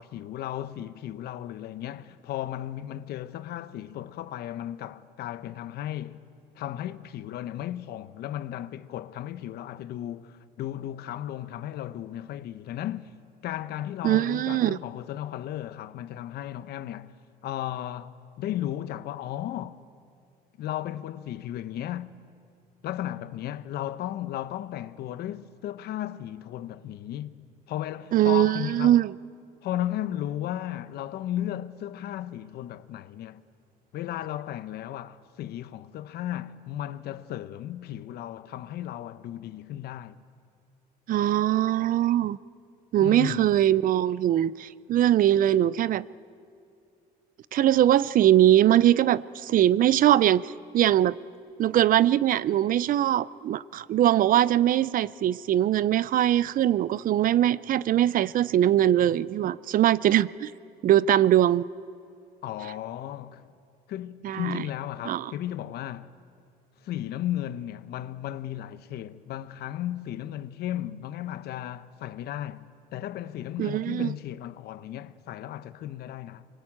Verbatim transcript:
ผิวเราสีผิวเราหรืออะไรเงี้ยพอมันมันเจอเสื้อผ้าสีสดเข้าไปมันกลับกลายเป็นทำให้ทำให้ผิวเราเนี่ยไม่ผ่องแล้วมันดันไปกดทำให้ผิวเราอาจจะดูดูดูค้ำลงทำให้เราดูไม่ค่อยดีดังนั้นการการที่เราอืรู้จักเรื่องของ ม personal color ครับมันจะทำให้น้องแอมเนี่ยเอ่อได้รู้จากว่าอ๋อเราเป็นคนสีผิวอย่างเงี้ยลักษณะแบบเนี้ยเราต้องเราต้องแต่งตัวด้วยเสื้อผ้าสีโทนแบบนี้พอเวลาอืพออย่างนี้ครับมพอน้องแอมรู้ว่าเราต้องเลือกเสื้อผ้าสีโทนแบบไหนเนี่ยเวลาเราแต่งแล้วอ่ะสีของเสื้อผ้ามันจะเสริมผิวเราทำให้เราอ่ะดูดีขึ้นได้อ๋อหนูอืไม่มเคยมองถึงเรื่องนี้เลยหนูแค่แบบแค่รู้สึกว่าสีนี้บางทีก็แบบสีไม่ชอบอย่างอย่างแบบหนูเกิดวันอาทิตย์เนี่ยหนูไม่ชอบมะดวงบอกว่าจะไม่ใส่สีสีน้ำเงินไม่ค่อยขึ้นหนูก็คือไม่ไม่แทบจะไม่ใส่เสื้อสีน้ำเงินเลยพี่ว่าส่วนมากจะดูดูตามดวงอ๋อคือใช่จริงๆแล้วอะครับอ๋อคือพี่จะบอกว่าสีน้ำเงินเนี่ยมันมันมีหลายเฉดบางครั้งสีน้ำเงินเข้มน้องแอมอาจจะใส่ไม่ได้แต่ถ้าเป็นสีน้ำอืเงินที่เป็นเฉมดอ่อนๆอย่างเงี้ยใส่แล้วอาจจะขึ้นก็ได้นะ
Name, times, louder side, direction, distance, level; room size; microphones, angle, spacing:
voice 1, 0.0-6.2 6.6-13.1 13.4-17.2 17.4-19.8 20.6-22.1 22.8-27.3 27.7-29.0 29.6-33.4 33.9-40.2 43.0-43.7 62.4-63.5 63.9-66.2 66.8-76.5, left 12 dB, 70° left, 0.9 m, -35 dB
voice 2, 14.0-14.8 28.1-29.1 41.1-42.4 42.9-46.0 47.5-50.4 50.7-51.2 51.6-60.5 60.8-61.6 64.2-64.6 65.1-65.3 73.6-74.2, right 12 dB, 55° right, 0.5 m, -22 dB
25.0 x 23.0 x 8.8 m
cardioid pair, 110°, 17 cm